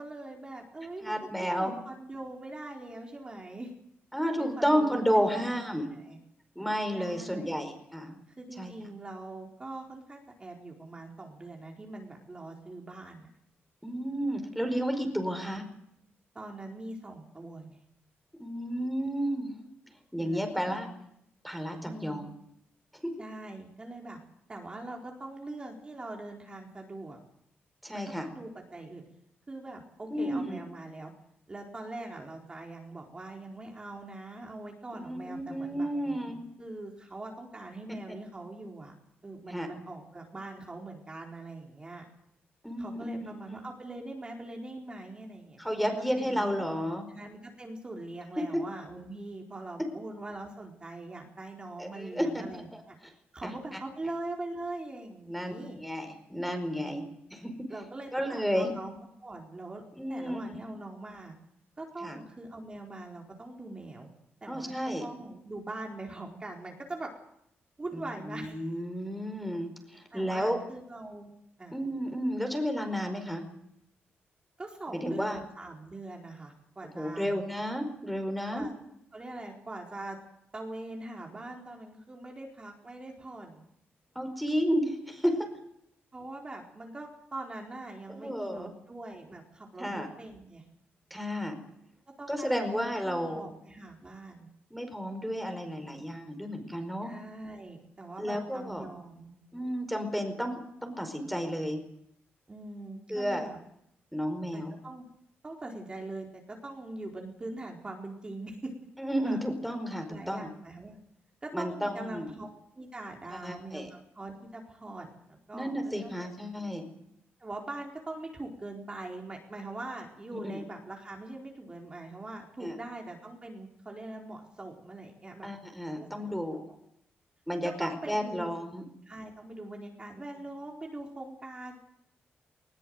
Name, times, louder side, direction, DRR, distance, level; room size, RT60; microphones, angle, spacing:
voice 1, 0.0-3.7 4.4-5.5 5.9-6.2 6.9-7.5 8.4-13.3 15.2-15.6 16.3-17.8 20.2-20.8 21.8-22.2 23.2-24.2 24.5-27.2 27.9-29.0 29.5-31.1 31.5-35.9 36.6-38.9 39.2-42.0 42.8-46.6 47.1-53.0 53.3-55.8 57.7-59.8 60.1-61.3 61.8-64.1 64.4-64.7 65.0-67.1 67.8-68.6 70.1-71.3 71.6-71.7 74.6-77.3 78.5-78.7 79.1-80.2 80.5-83.6 86.1-90.6 92.2-92.8 93.0-94.5 97.0-99.3 102.5-103.6 104.5-105.0 105.4-108.7 109.2-109.4 110.1-111.0 111.4-112.5 112.7-116.3 117.4-125.5 125.8-126.4 127.8-128.5 129.1-131.8, right 2 dB, 25° right, 1 dB, 4.3 m, -42 dB
voice 2, 1.0-1.7 4.1-5.9 6.5-8.2 8.6-8.7 13.8-15.6 18.4-19.5 20.1-20.9 21.4-22.3 23.0-23.1 27.8-28.3 30.1-30.6 34.9-36.4 39.5-39.7 42.6-43.6 45.6-47.1 51.8-52.8 53.4-53.5 55.3-57.7 58.1-58.7 60.0-60.6 62.0-62.2 64.5-65.0 67.9-68.0 68.3-70.6 71.7-73.5 75.0-75.4 76.9-78.6 84.1-85.5 88.1-88.7 89.8-90.1 91.1-91.6 92.3-93.4 94.7-97.1 98.2-98.8 99.5-101.8 103.1-103.4 104.1-104.8 109.0-110.5 111.5-112.3 113.3-113.9 115.5-116.8 120.3-120.4 122.6-122.8 125.4-126.6 127.5-128.8, equal, ahead, 6 dB, 4.8 m, -32 dB
20.5 x 20.5 x 7.9 m, 0.74 s
cardioid pair, 125°, 4 cm